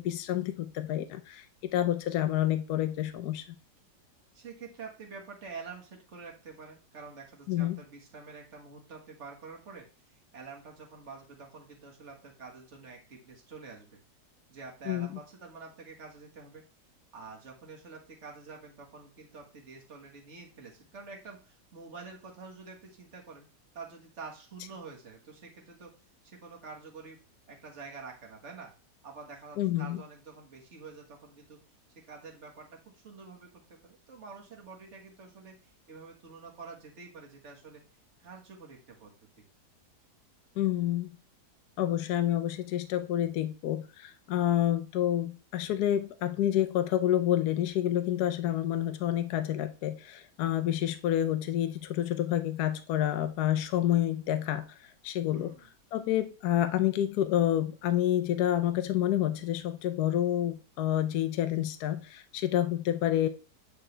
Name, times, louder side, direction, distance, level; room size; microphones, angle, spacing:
voice 1, 0.0-3.4 7.5-7.8 14.9-15.2 29.6-30.0 40.6-41.2 41.8-55.5 55.9-63.3, left 12 dB, 70° left, 1.1 m, -29 dB
voice 2, 4.3-14.0 14.5-16.6 17.1-23.5 23.7-25.9 26.2-27.2 27.5-28.7 29.0-31.6 32.1-37.8 38.2-39.5 55.3-55.7, right 4 dB, 45° right, 1.8 m, -47 dB
8.8 x 4.9 x 3.3 m
omnidirectional pair, 1.9 m